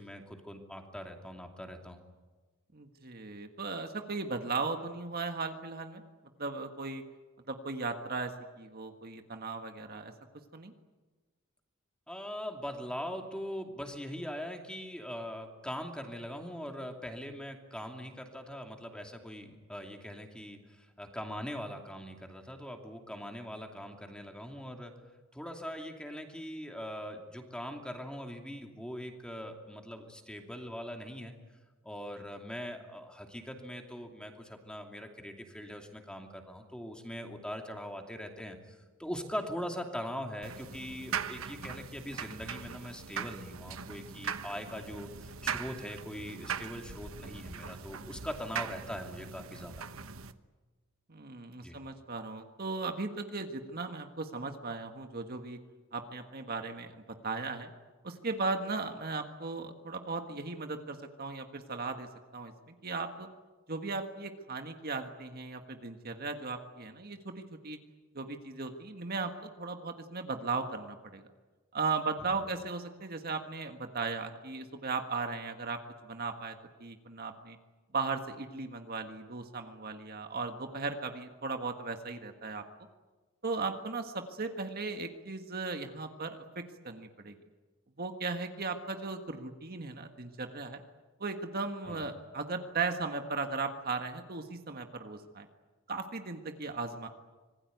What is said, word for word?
मैं खुद को आँकता रहता हूँ, नापता रहता हूँ। जी, तो ऐसा कोई बदलाव तो नहीं हुआ है हाल-फिलहाल में? मतलब कोई मतलब कोई यात्रा ऐसी की हो, कोई तनाव वगैरह ऐसा कुछ तो नहीं? अ, बदलाव तो बस यही आया है कि अ, काम करने लगा हूँ और पहले मैं काम नहीं करता था मतलब ऐसा कोई अ, ये कह लें कि अ, कमाने वाला काम नहीं करता था, तो अब वो कमाने वाला काम करने लगा हूँ और थोड़ा-सा ये कह लें कि अ, जो काम कर रहा हूँ अभी भी वो एक अ, मतलब स्टेबल वाला नहीं है और मैं अ, हकीकत में तो मैं कुछ अपना मेरा क्रिएटिव फ़ील्ड है उसमें काम कर रहा हूँ, तो उसमें उतार-चढ़ाव आते रहते हैं। तो उसका थोड़ा-सा तनाव है क्योंकि एक ये कह लें कि अभी ज़िंदगी में ना मैं स्टेबल नहीं हुआ हूँ, कोई कि आय का जो स्रोत है, कोई स्टेबल स्रोत नहीं है मेरा, तो उसका तनाव रहता है मुझे काफ़ी ज़्यादा। हुँ, जी। समझ पा रहा हूँ। तो अभी तक जितना मैं आपको समझ पाया हूँ, जो-जो भी आपने अपने बारे में बताया है, उसके बाद ना मैं आपको थोड़ा-बहुत यही मदद कर सकता हूँ या फिर सलाह दे सकता हूँ इसमें कि आप जो भी आपकी ये खाने की आदतें हैं या फिर दिनचर्या जो आपकी है ना, ये छोटी-छोटी जो भी चीज़ें होती हैं, इनमें आपको थोड़ा-बहुत इसमें बदलाव करना पड़ेगा। अ, बदलाव कैसे हो सकते हैं? जैसे आपने बताया कि सुबह आप आ रहे हैं, अगर आप कुछ बना पाएँ तो ठीक, वरना आपने बाहर से इडली मँगवा ली, डोसा मँगवा लिया और दोपहर का भी थोड़ा-बहुत वैसा ही रहता है आपको। तो आपको ना सबसे पहले एक चीज़ यहाँ पर फ़िक्स करनी पड़ेगी। वो क्या है कि आपका जो एक रूटीन है ना, दिनचर्या है, वो एकदम हुँ, अ, अगर तय समय पर अगर आप खा रहे हैं, तो उसी समय पर रोज़ खाएँ। काफ़ी दिन तक ये आज़मा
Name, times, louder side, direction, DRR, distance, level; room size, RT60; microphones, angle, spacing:
voice 1, 0.0-2.0 12.1-24.9 25.3-31.3 31.8-49.9 51.6-51.8 72.2-72.3 91.9-92.1, equal, 5° left, 3 dB, 2.7 m, -41 dB
voice 2, 2.7-6.0 6.4-7.0 7.5-10.1 10.5-10.7 51.1-55.6 55.9-57.7 58.0-62.1 62.3-63.3 63.7-67.8 68.1-69.3 69.6-71.3 71.7-76.5 76.8-77.6 77.9-82.6 83.4-87.4 88.0-90.8 91.2-95.5 95.9-97.1, right 4 dB, 50° right, 6 dB, 1.7 m, -37 dB
Dryer loop (belt buckle clacky), 40.4-50.3, right 6 dB, 90° right, 1.1 m, -40 dB
26.0 x 20.5 x 9.4 m, 1.3 s
head